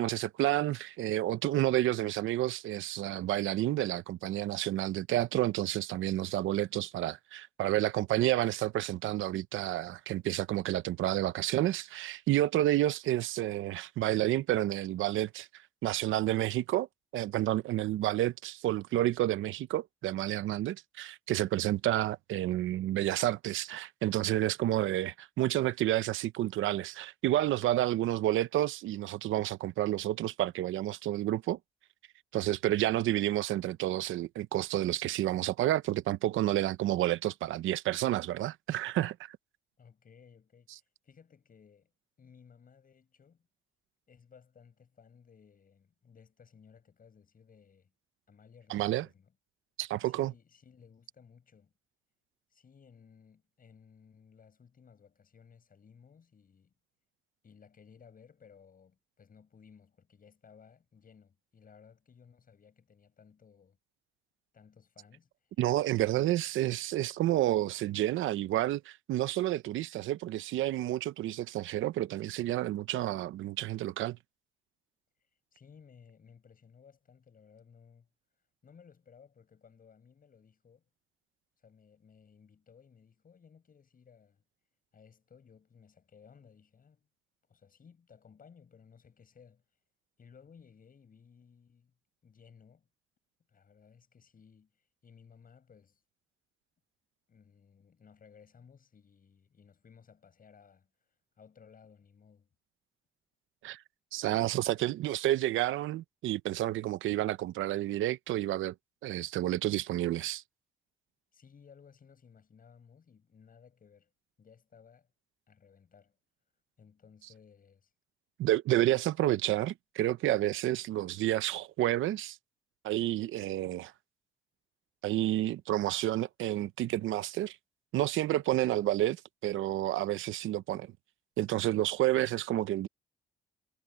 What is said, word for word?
ese plan. Eh, otro, uno de ellos de mis amigos es uh, bailarín de la Compañía Nacional de Teatro, entonces también nos da boletos para, para ver la compañía. Van a estar presentando ahorita que empieza como que la temporada de vacaciones. Y otro de ellos es eh, bailarín, pero en el Ballet Nacional de México, eh, perdón, en el Ballet Folclórico de México, de Amalia Hernández, que se presenta en Bellas Artes. Entonces es como de muchas actividades así culturales. Igual nos van a dar algunos boletos y nosotros vamos a comprar los otros para que vayamos todo el grupo. Entonces, pero ya nos dividimos entre todos el, el costo de los que sí vamos a pagar, porque tampoco no le dan como boletos para diez personas, ¿verdad? Ok, ok. Fíjate que mi mamá, de hecho, es bastante fan de, de esta señora que acabas de decir, de Amalia Amalia, Hernández, ¿no? ¿a poco? Sí, sí, le gusta mucho. Sí, en, en las últimas vacaciones salimos y, y la quería ir a ver, pero pues no pudimos porque ya estaba lleno. Y la verdad que yo no sabía que tenía tanto, tantos fans. No, en verdad es, es, es como se llena, igual, no solo de turistas, ¿eh? Porque sí hay mucho turista extranjero, pero también se llena de mucha, de mucha gente local. Sí, me, me impresionó bastante, la verdad no, no me lo esperaba porque cuando a mí me lo dijo, o sea, me, me invitó y me dijo, oye, ¿no quieres ir a, a esto? Yo pues me saqué de onda, dije, ah, o sea, sí, te acompaño, pero no sé qué sea. Y luego llegué y vi lleno, la verdad es que sí, y mi mamá pues mm, nos regresamos y, y nos fuimos a pasear a, a otro lado, ni modo. Sas, o sea que ustedes llegaron y pensaron que como que iban a comprar ahí directo, iba a haber este, boletos disponibles. Sí, algo así nos imaginábamos y nada que ver, ya estaba a reventar. Entonces, De- deberías aprovechar, creo que a veces los días jueves hay, eh, hay promoción en Ticketmaster. No siempre ponen al ballet, pero a veces sí lo ponen. Entonces los jueves es como que el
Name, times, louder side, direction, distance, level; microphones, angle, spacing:
voice 1, 0.0-15.5 15.8-16.9 17.1-31.6 32.3-39.4 48.7-49.0 49.8-50.3 65.6-74.2 103.6-103.8 104.1-108.7 109.0-110.4 118.4-122.4 122.8-123.9 125.0-127.6 127.9-129.2 129.4-130.9 131.4-132.9, right 14 dB, 80° right, 0.8 m, -30 dB
voice 2, 39.8-41.9 42.2-43.5 44.1-47.9 48.3-49.3 50.0-51.7 52.5-56.7 57.4-63.8 64.5-65.5 65.9-66.3 75.5-78.1 78.6-80.9 81.6-84.4 84.9-87.1 87.5-89.6 90.2-91.9 92.2-92.9 93.5-96.0 97.3-102.5 111.3-114.1 114.4-115.1 115.5-116.2 116.8-117.9, left 6 dB, 45° left, 7.5 m, -59 dB
cardioid pair, 90°, 20 cm